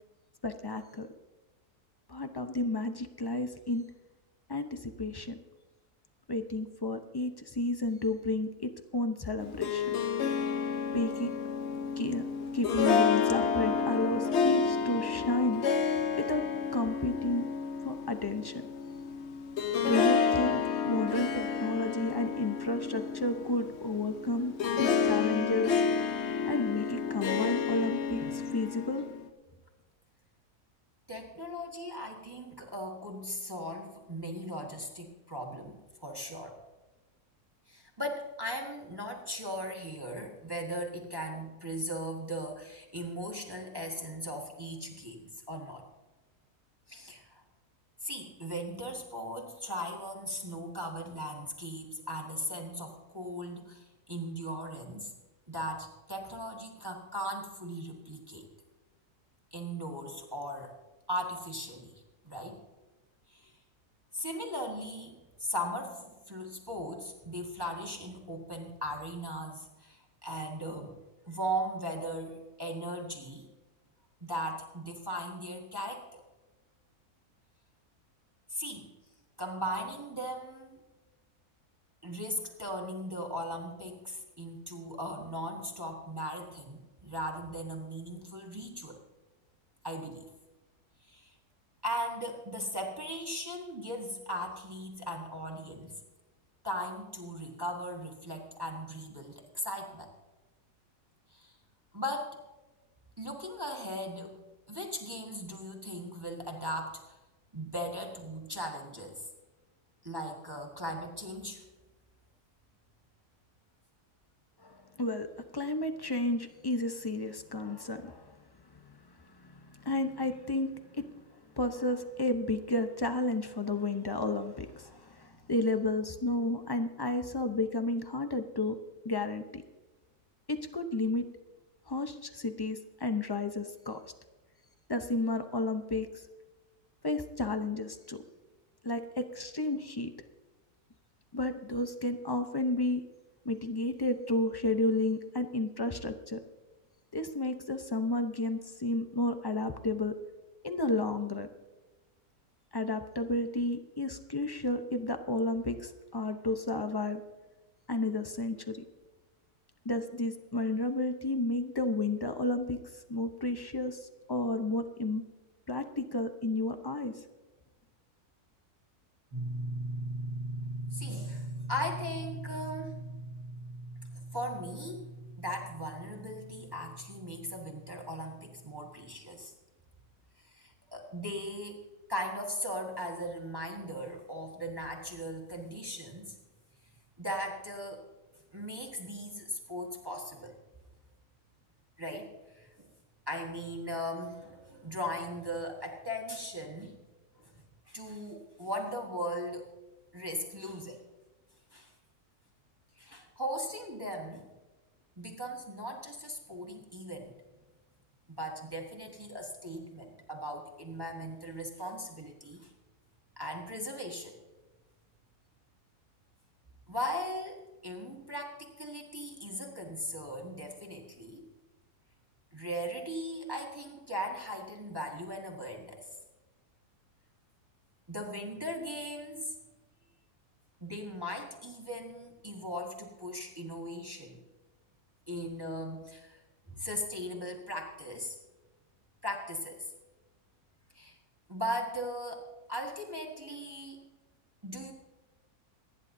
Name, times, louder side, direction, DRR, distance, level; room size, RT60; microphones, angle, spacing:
voice 1, 0.4-1.1 2.1-3.8 4.5-5.4 6.3-9.9 10.9-11.3 12.0-12.3 12.5-15.6 16.2-16.4 16.7-17.5 17.8-18.6 19.8-25.8 26.5-29.1 114.6-115.3 115.5-118.4 119.1-120.7 120.9-121.1 121.6-128.8 129.0-129.6 130.5-131.3 131.9-134.1 134.9-136.2 137.0-138.2 138.8-140.1 141.3-143.0 143.4-146.4 147.1-150.1 150.6-151.5 152.7-157.2 157.9-158.8 159.8-165.2 165.7-167.2, left 2 dB, 30° left, 8 dB, 0.5 m, -32 dB
Harp, 9.4-29.2, left 6 dB, 55° left, 0.9 m, -30 dB
voice 2, 31.1-36.6 37.7-45.9 46.9-47.4 48.0-55.1 55.5-58.5 59.5-60.7 61.1-62.6 63.3-63.6 64.1-71.0 71.3-73.5 74.2-76.2 78.5-78.9 79.4-80.8 82.0-89.0 89.8-90.3 91.1-91.3 91.8-95.9 96.6-100.1 101.3-101.5 101.9-102.4 103.2-104.3 104.7-107.2 107.5-109.3 110.0-111.6 170.9-173.0 174.3-175.1 175.4-179.5 180.4-181.8 182.1-186.4 187.2-188.1 188.5-190.6 192.0-192.9 193.3-197.0 197.4-199.7 200.1-201.0 201.7-201.9 203.0-204.5 205.2-207.3 208.3-212.7 213.4-214.4 216.9-221.4 222.5-226.1 228.1-229.5 230.8-234.4 235.3-236.4 236.7-238.4 239.2-239.9 240.9-241.2 241.5-244.0 244.6-244.9, equal, 15° right, 0 dB, 1.7 m, -38 dB
sound 1, 169.3-178.9, right 1 dB, 80° right, 2.1 m, -40 dB
28.0 x 10.5 x 2.7 m, 1.2 s
omnidirectional pair, 1.7 m